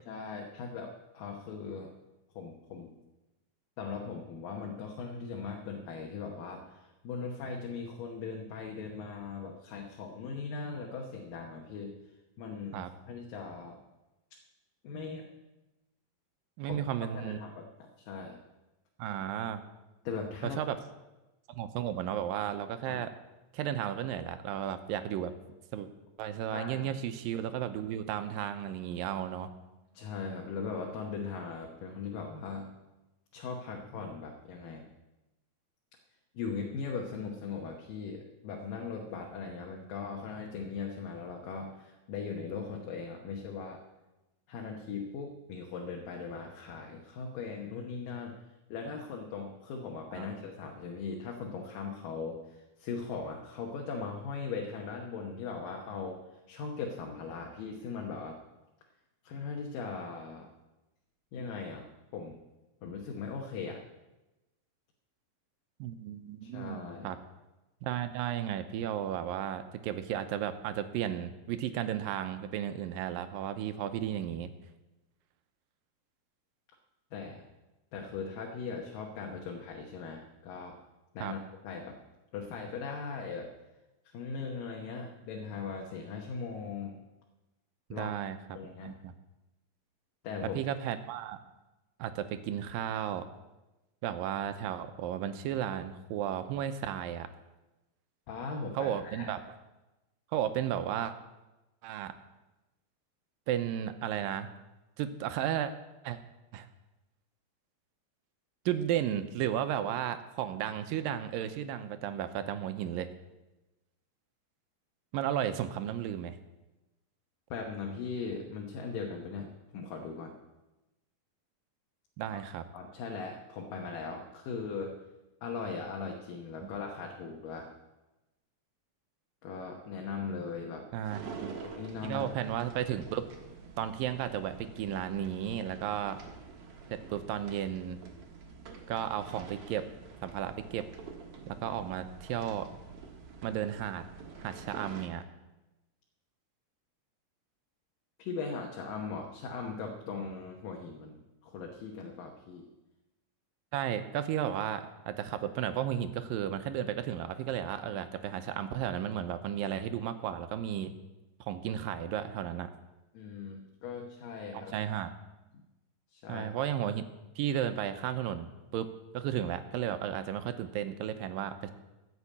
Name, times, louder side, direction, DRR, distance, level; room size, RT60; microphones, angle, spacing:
voice 1, 0.1-1.9 2.3-3.0 3.8-12.0 12.4-13.8 14.3-14.4 14.8-15.3 16.7-17.7 18.1-18.4 20.0-20.6 22.9-23.0 26.5-26.9 29.9-32.7 33.3-34.9 36.3-43.8 44.5-48.3 48.7-58.4 59.2-60.5 61.3-61.9 62.1-62.4 62.8-63.8 66.4-67.1 77.1-77.4 77.9-80.8 81.1-82.0 82.3-83.5 84.1-87.0 87.9-88.1 88.5-89.0 90.2-90.6 98.3-99.3 117.5-120.3 122.3-122.4 122.7-124.9 125.4-127.7 129.4-131.1 131.6-132.3 148.2-152.7 163.1-164.7 166.1-166.5, left 5 dB, 75° left, 1 dB, 2.8 m, -39 dB
voice 2, 16.6-17.4 19.0-19.6 20.4-20.8 21.5-23.1 23.5-25.3 25.7-25.9 26.2-29.5 50.1-50.3 65.8-67.2 67.8-74.5 81.2-81.3 87.9-89.1 90.4-91.4 92.0-93.3 94.0-97.3 98.8-99.4 100.3-101.1 101.8-102.1 103.5-104.5 105.0-105.7 106.0-106.2 106.5-106.7 108.7-113.1 115.1-116.4 122.2-122.6 126.6-126.7 130.9-131.6 132.0-133.2 133.8-136.2 136.9-138.0 138.9-139.9 140.2-140.9 141.5-142.7 143.4-144.0 144.4-145.2 153.7-160.9 161.4-162.7 164.5-165.1 166.3-167.0 167.4-168.9 169.1-171.7, right 10 dB, 85° right, 10 dB, 2.5 m, -34 dB
sound 1, 131.1-145.1, right 5 dB, 55° right, 2.1 m, -48 dB
14.5 x 7.0 x 8.4 m, 1.0 s
omnidirectional pair, 4.0 m